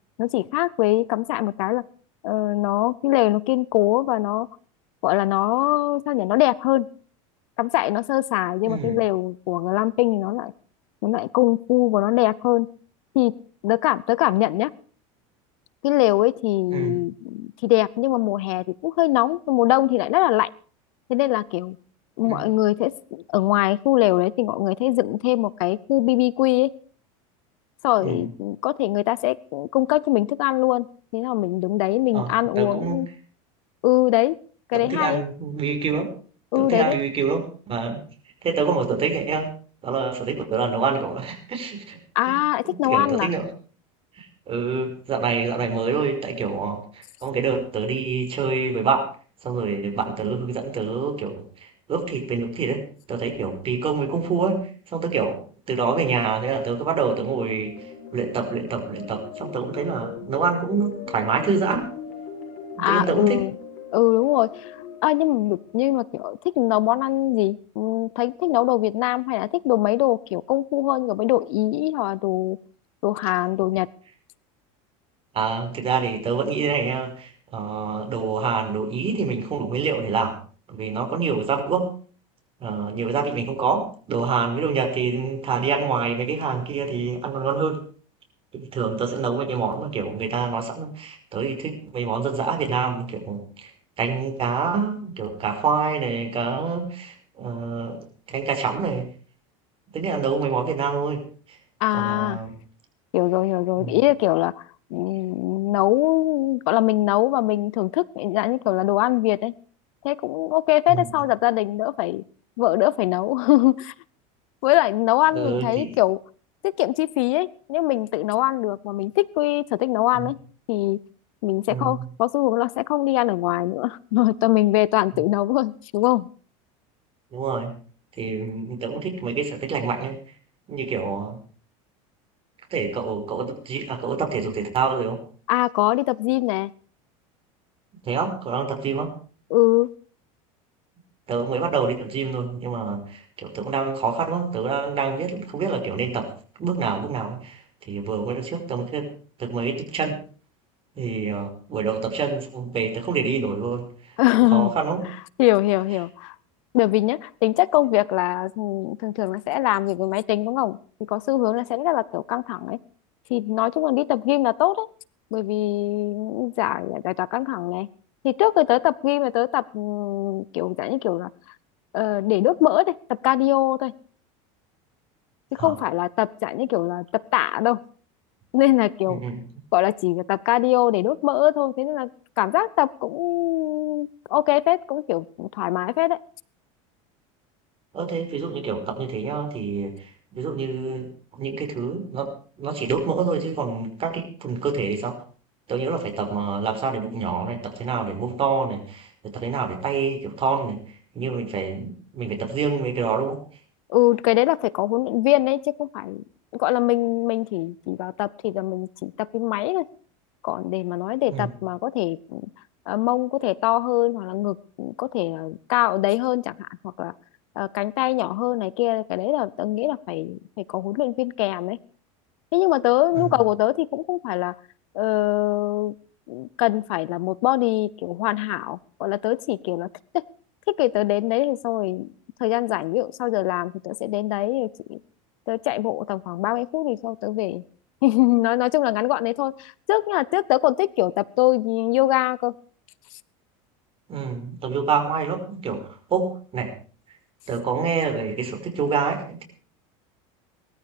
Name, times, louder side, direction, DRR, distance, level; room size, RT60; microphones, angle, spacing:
voice 1, 0.2-1.8 2.2-4.5 5.0-6.9 7.6-10.5 11.0-12.7 13.1-13.3 13.6-14.7 15.8-20.5 21.1-21.8 22.2-26.7 27.8-30.9 31.1-33.1 33.8-34.3 34.7-35.2 36.5-37.0 42.2-43.3 62.8-63.5 63.9-64.7 65.0-72.6 73.0-73.9 101.8-102.4 103.1-104.6 104.9-109.5 110.0-112.2 112.6-113.9 114.6-116.2 116.6-120.4 120.7-121.0 121.4-126.3 135.5-136.7 139.5-139.9 154.2-154.7 155.4-156.3 156.7-160.8 161.1-162.8 163.3-164.9 165.3-167.9 168.2-171.3 171.9-173.9 175.5-177.8 178.5-179.2 179.7-182.1 182.4-186.2 203.9-206.2 206.6-209.9 210.4-212.5 212.9-217.1 217.6-221.8 222.5-224.5 224.9-225.9 226.3-229.9 230.1-230.2 230.7-232.1 232.4-235.0 235.5-237.6 238.0-242.5, left 19 dB, 75° left, 23 dB, 0.7 m, -22 dB
voice 2, 8.6-9.0 16.7-17.0 22.2-22.4 28.0-28.3 32.1-32.3 32.6-33.0 34.7-36.1 36.6-38.0 38.4-39.5 39.8-42.0 42.3-42.4 42.6-43.5 44.1-49.1 49.4-55.4 55.7-61.9 62.8-63.4 75.3-80.4 80.7-81.9 82.6-87.8 88.5-98.0 98.3-99.1 99.9-101.2 101.5-101.6 101.9-102.5 103.8-104.0 110.9-111.1 115.3-115.9 120.1-120.3 121.7-122.1 127.3-127.7 128.2-130.3 130.7-131.4 132.7-135.2 138.0-139.1 141.3-146.3 146.6-149.1 149.4-150.2 151.0-154.2 154.5-155.0 175.6-175.7 179.1-179.4 187.9-192.3 192.6-195.2 195.7-203.4 211.3-211.5 223.1-223.4 244.1-246.7 247.5-249.4, right 5 dB, 35° right, 5 dB, 5.5 m, -26 dB
sound 1, 57.6-66.2, left 6 dB, 55° left, 6.6 m, -39 dB
19.5 x 14.0 x 5.0 m, 0.40 s
supercardioid pair, 115°, 17 cm